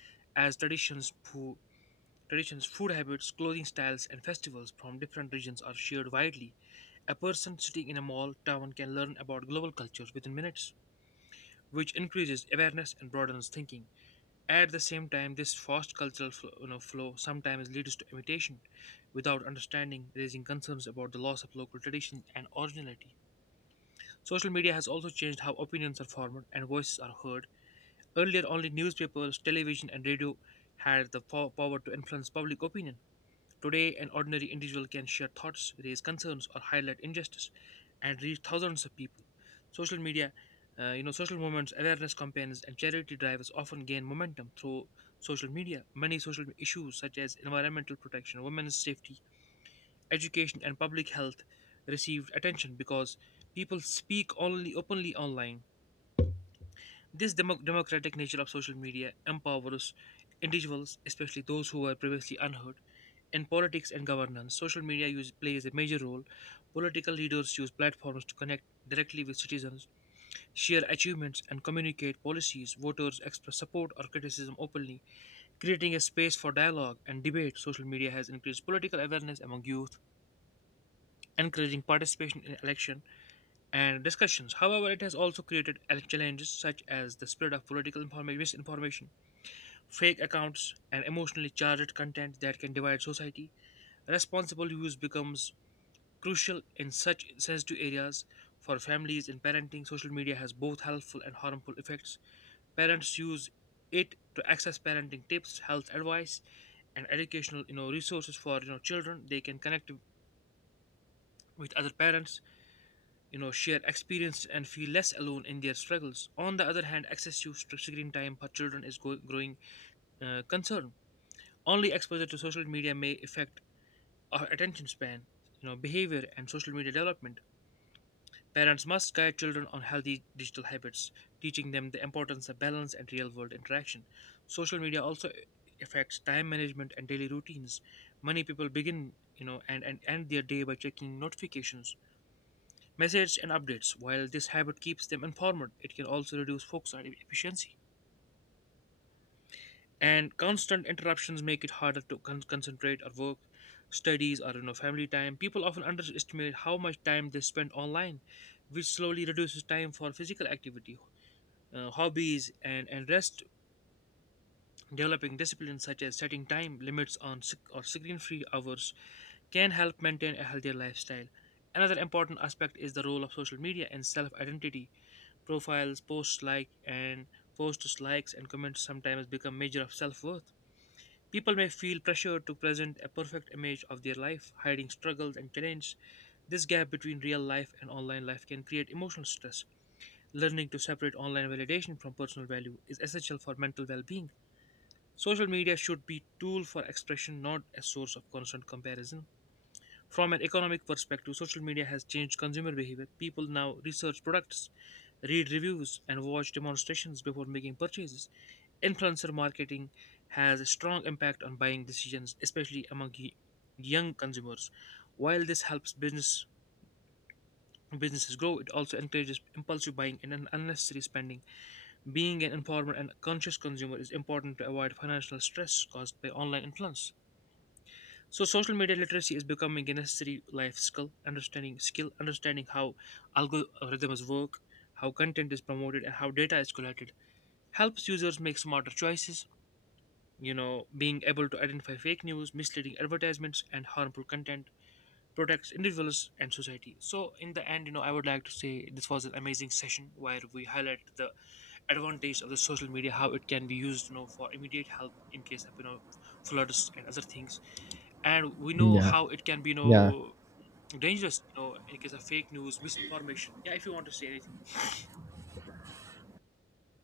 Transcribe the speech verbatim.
as traditions, food, traditions, food habits, clothing styles, and festivals from different regions are shared widely. A person sitting in a mall town can learn about global cultures within minutes, which increases awareness and broadens thinking. At the same time, this fast cultural flow, you know, flow sometimes leads to imitation without understanding, raising concerns about the loss of local tradition and originality. Social media has also changed how opinions are formed and voices are heard. Earlier, only newspapers, television, and radio had the po- power to influence public opinion. Today, an ordinary individual can share thoughts, raise concerns, or highlight injustice, and reach thousands of people. Social media, uh, you know, social movements, awareness campaigns, and charity drives often gain momentum through social media. Many social issues, such as environmental protection, women's safety, education, and public health, received attention because people speak only openly online. This demo- democratic nature of social media empowers individuals, especially those who were previously unheard. In politics and governance, social media use, plays a major role. Political leaders use platforms to connect directly with citizens, share achievements, and communicate policies. Voters express support or criticism openly, creating a space for dialogue and debate. Social media has increased political awareness among youth, encouraging participation in election and discussions. However, it has also created challenges such as the spread of political informa- misinformation, fake accounts, and emotionally charged content that can divide society. Responsible use becomes crucial in such sensitive areas. For families in parenting, social media has both helpful and harmful effects. Parents use it to access parenting tips, health advice, and educational you know resources for you know children. They can connect with other parents, you know share experience, and feel less alone in their struggles. On the other hand, excessive st- screen time for children is go- growing uh, concern. Only exposure to social media may affect our attention span, you know behavior, and social media development. Parents must guide children on healthy digital habits, teaching them the importance of balance and real world interaction. Social media also affects time management and daily routines. Many people begin you know and, and end their day by checking notifications, messages, and updates. While this habit keeps them informed, it can also reduce focus and efficiency. And constant interruptions make it harder to con- concentrate or work, studies, or you know family time. People often underestimate how much time they spend online, which slowly reduces time for physical activity, uh, hobbies, and and rest. Developing disciplines such as setting time limits on sc- or screen-free hours can help maintain a healthier lifestyle. Another important aspect is the role of social media in self-identity. Profiles, posts like and posts likes and comments sometimes become measure of self-worth. People may feel pressured to present a perfect image of their life, hiding struggles and challenges. This gap between real life and online life can create emotional stress. Learning to separate online validation from personal value is essential for mental well-being. Social media should be tool for expression, not a source of constant comparison. From an economic perspective, social media has changed consumer behavior. People now research products, read reviews, and watch demonstrations before making purchases. Influencer marketing has a strong impact on buying decisions, especially among y- young consumers. While this helps business businesses grow, it also encourages impulsive buying and un- unnecessary spending. Being an informed and conscious consumer is important to avoid financial stress caused by online influence. So social media literacy is becoming a necessary life skill, understanding skill, understanding how algorithms work, how content is promoted, and how data is collected helps users make smarter choices. You know, being able to identify fake news, misleading advertisements, and harmful content protects individuals and society. So in the end, you know, I would like to say this was an amazing session where we highlight the advantage of the social media, how it can be used, you know, for immediate help in case of you know floods and other things, and we know Yeah, how it can be you yeah. know dangerous, you know, in case of fake news, misinformation. Yeah, if you want to say anything.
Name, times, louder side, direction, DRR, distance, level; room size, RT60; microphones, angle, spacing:
voice 1, 0.0-1.5 2.3-10.7 11.3-13.9 14.5-23.0 24.0-27.5 28.2-30.4 30.8-33.0 33.6-39.1 39.5-40.4 40.8-44.9 45.2-49.2 50.1-51.3 51.9-53.1 53.6-55.6 56.2-56.4 56.8-68.6 68.9-69.8 70.2-79.9 81.4-83.3 83.7-89.1 89.4-93.5 93.8-95.5 96.2-103.5 103.9-104.1 104.4-110.0 111.6-112.4 113.3-119.9 120.2-120.9 121.4-123.5 124.3-125.2 125.6-127.4 128.5-135.4 135.8-139.1 139.4-141.9 143.0-147.7 149.5-161.0 161.7-163.4 164.9-171.3 171.7-177.3 177.6-180.4 181.0-189.6 190.0-194.3 195.2-199.2 199.9-213.3 213.8-216.4 217.9-227.1 227.9-237.1 237.7-239.4 240.4-244.6 245.4-260.3 260.9-265.1, left 5 dB, 40° left, 1.1 m, -35 dB
voice 2, 258.8-259.1 259.8-260.1 262.9-263.2 265.5-266.4, right 1 dB, 15° right, 0.5 m, -26 dB
open air
head